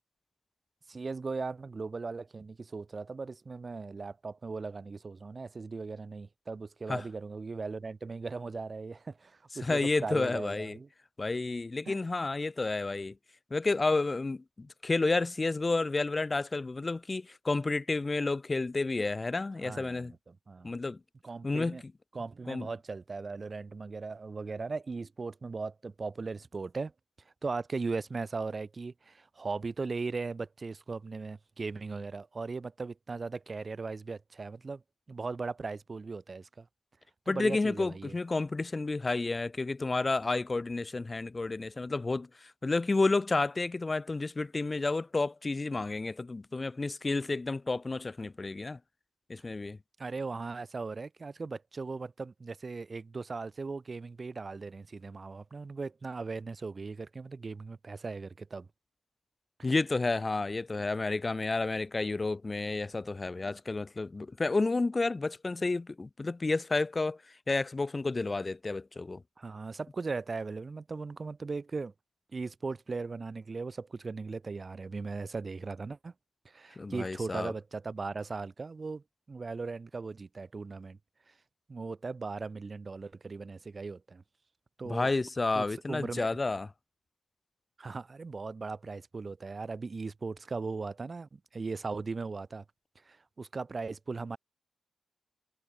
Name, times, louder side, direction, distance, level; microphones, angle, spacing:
voice 1, 0.9-10.9 11.9-12.0 19.6-20.7 21.2-21.8 22.1-26.9 27.2-34.8 35.1-36.7 37.2-38.1 50.0-58.7 69.4-71.9 72.3-76.1 76.4-81.0 81.3-81.4 81.7-84.2 84.8-85.1 85.5-86.4 87.8-92.6 93.0-94.4, right 4 dB, 45° right, 1.5 m, -38 dB
voice 2, 9.6-10.8 11.2-13.2 13.5-20.1 20.6-21.0 21.4-21.9 22.5-22.7 37.3-48.8 49.3-49.8 59.6-67.2 67.5-69.2 76.8-77.5 84.8-86.7, left 3 dB, 35° left, 0.5 m, -31 dB
cardioid pair, 60°, 0 cm